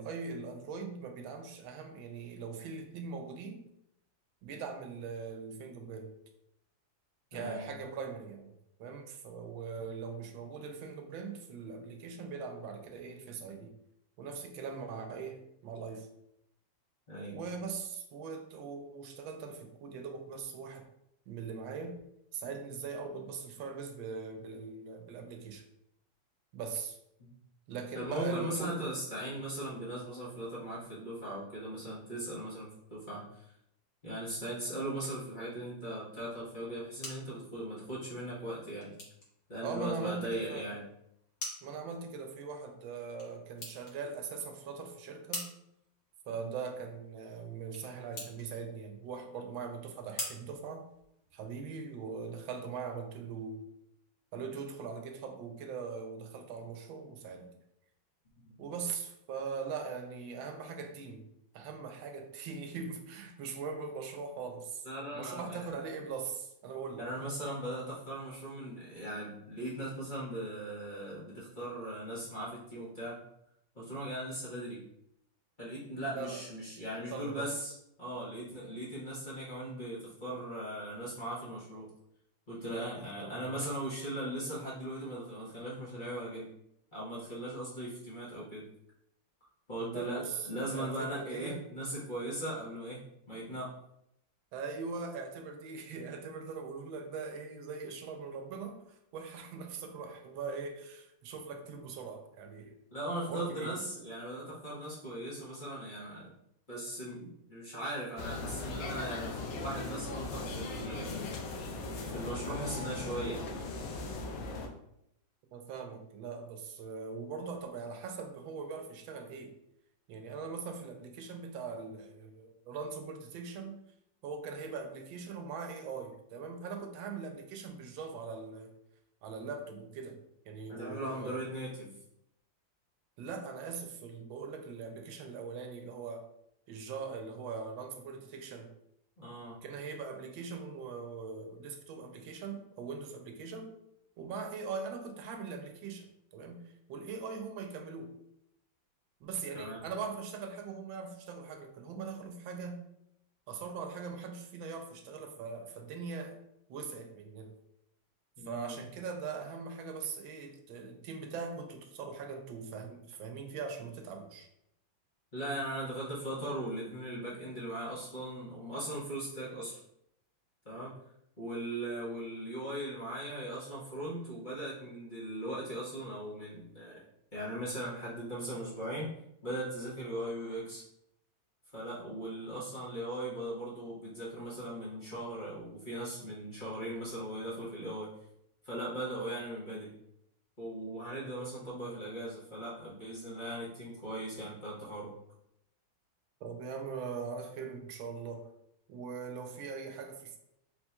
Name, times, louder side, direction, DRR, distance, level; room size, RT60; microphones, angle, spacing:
voice 1, 0.0-3.7 4.4-6.2 7.3-8.5 8.8-13.8 14.2-16.1 17.3-20.9 21.3-22.0 22.3-25.7 26.5-27.0 27.7-28.8 39.6-40.7 41.6-45.5 46.3-50.9 51.3-53.7 54.3-57.5 58.6-61.3 61.5-64.8 65.1-67.1 76.1-76.4 77.1-77.6 82.7-82.9 83.2-83.7 89.9-91.6 94.5-102.7 103.3-103.7 115.5-119.6 120.1-123.8 124.2-128.7 129.2-131.4 133.2-136.3 136.7-138.7 139.6-143.8 144.2-148.2 149.2-152.9 153.5-156.4 156.7-157.5 158.4-164.5 196.4-198.5 198.9-200.4, right 5 dB, 90° right, 5 dB, 1.4 m, -41 dB
voice 2, 7.3-7.7 9.8-9.9 17.1-17.4 27.2-27.3 27.9-33.5 34.0-38.9 39.5-40.8 46.3-46.5 58.4-58.5 64.8-65.8 67.0-73.2 73.7-74.8 75.6-77.7 78.0-81.9 82.5-86.5 86.9-88.7 89.7-93.0 93.3-93.7 102.9-106.3 106.7-111.3 112.1-113.4 130.7-131.9 139.2-139.6 149.5-149.8 158.4-158.8 165.3-169.8 170.6-170.9 171.4-177.0 177.3-179.1 179.4-180.8 181.7-188.1 188.6-189.9 190.6-195.1, right 1 dB, 30° left, -8 dB, 1.2 m, -39 dB
sound 1, 36.9-51.5, left 1 dB, 55° left, 1.6 m, -48 dB
sound 2, 108.2-114.7, left 3 dB, 75° left, 0.8 m, -39 dB
4.4 x 4.0 x 2.3 m, 0.78 s
omnidirectional pair, 2.1 m